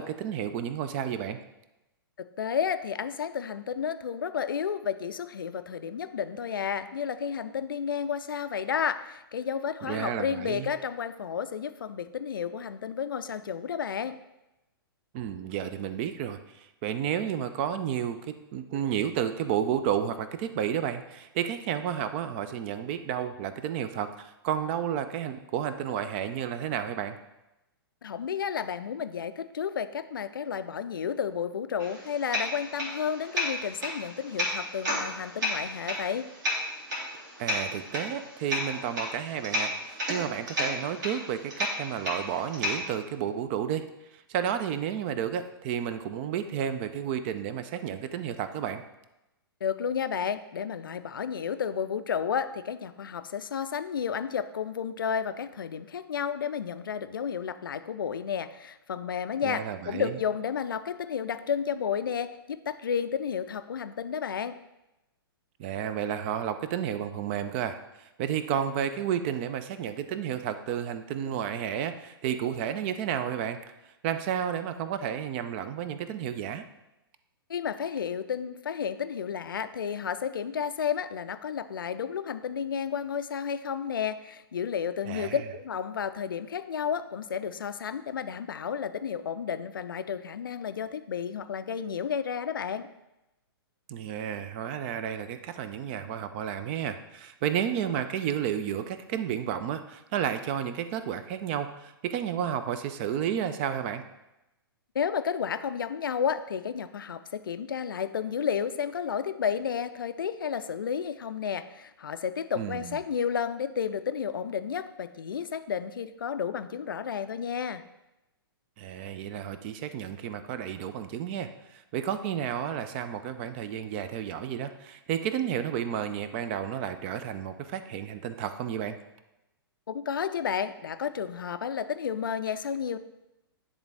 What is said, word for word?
cái tín hiệu của những ngôi sao vậy bạn? Thực tế á, thì ánh sáng từ hành tinh á, thường rất là yếu và chỉ xuất hiện vào thời điểm nhất định thôi à, như là khi hành tinh đi ngang qua sao vậy đó. Cái dấu vết hóa Ra học là riêng biệt á, vậy. trong quang phổ sẽ giúp phân biệt tín hiệu của hành tinh với ngôi sao chủ đó bạn. Ừm, giờ thì mình biết rồi. Vậy nếu như mà có nhiều cái, nhiễu từ cái bụi vũ trụ hoặc là cái thiết bị đó bạn, thì các nhà khoa học á, họ sẽ nhận biết đâu là cái tín hiệu thật, còn đâu là cái hành của hành tinh ngoại hệ như là thế nào hả bạn? Không biết á, là bạn muốn mình giải thích trước về cách mà các loại bỏ nhiễu từ bụi vũ trụ hay là bạn quan tâm hơn đến cái quy trình xác nhận tín hiệu thật từ ngoài hành tinh ngoại hệ vậy? À, thực tế á, thì mình tò mò cả hai bạn ạ. Nhưng mà bạn có thể là nói trước về cái cách để mà loại bỏ nhiễu từ cái bụi vũ trụ đi. Sau đó thì nếu như mà được á, thì mình cũng muốn biết thêm về cái quy trình để mà xác nhận cái tín hiệu thật các bạn. Được luôn nha bạn, để mà loại bỏ nhiễu từ bụi vũ trụ á, thì các nhà khoa học sẽ so sánh nhiều ảnh chụp cùng vùng trời vào các thời điểm khác nhau để mà nhận ra được dấu hiệu lặp lại của bụi nè. Phần mềm á Ra nha, là cũng được vậy. dùng để mà lọc các tín hiệu đặc trưng cho bụi nè, giúp tách riêng tín hiệu thật của hành tinh đó bạn. À, vậy là họ lọc cái tín hiệu bằng phần mềm cơ à. Vậy thì còn về cái quy trình để mà xác nhận cái tín hiệu thật từ hành tinh ngoại hệ á, thì cụ thể nó như thế nào vậy bạn? Làm sao để mà không có thể nhầm lẫn với những cái tín hiệu giả? Khi mà phát hiện tin phát hiện tín hiệu lạ thì họ sẽ kiểm tra xem á, là nó có lặp lại đúng lúc hành tinh đi ngang qua ngôi sao hay không nè. Dữ liệu từ nhiều kích À, thước vọng vào thời điểm khác nhau á, cũng sẽ được so sánh để mà đảm bảo là tín hiệu ổn định và loại trừ khả năng là do thiết bị hoặc là gây nhiễu gây ra đó bạn. à, hóa ra đây là cái cách mà những nhà khoa học họ làm ha. Vậy nếu như mà cái dữ liệu giữa các cái kính viễn vọng á, nó lại cho những cái kết quả khác nhau, thì các nhà khoa học họ sẽ xử lý ra sao hả bạn? Nếu mà kết quả không giống nhau á, thì các nhà khoa học sẽ kiểm tra lại từng dữ liệu xem có lỗi thiết bị nè, thời tiết hay là xử lý hay không nè. Họ sẽ tiếp tục quan Ừm. sát nhiều lần để tìm được tín hiệu ổn định nhất và chỉ xác định khi có đủ bằng chứng rõ ràng thôi nha. À, vậy là họ chỉ xác nhận khi mà có đầy đủ bằng chứng ha. Vậy có khi nào á, là sau một cái khoảng thời gian dài theo dõi gì đó, thì cái tín hiệu nó bị mờ nhạt ban đầu nó lại trở thành một cái phát hiện hành tinh thật không vậy bạn? Cũng có chứ bạn, đã có trường hợp á, là tín hiệu mờ nhạt sau nhiều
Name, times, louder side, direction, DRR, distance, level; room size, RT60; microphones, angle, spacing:
voice 1, 0.0-1.4 9.8-10.7 15.1-27.2 37.4-43.9 44.1-48.8 59.4-60.1 65.6-73.6 74.0-76.6 85.1-85.4 93.9-104.0 112.5-113.0 118.8-129.0, right 9 dB, 30° right, 10 dB, 0.4 m, -31 dB
voice 2, 2.2-14.2 28.0-36.3 49.6-64.6 77.5-92.9 104.9-117.8 129.9-133.0, left 7 dB, 60° left, 12 dB, 0.4 m, -32 dB
sound 1, 31.8-42.9, left 1 dB, 50° right, 2.1 m, -33 dB
10.0 x 3.6 x 3.3 m, 0.94 s
figure-of-eight pair, 115°, 13 cm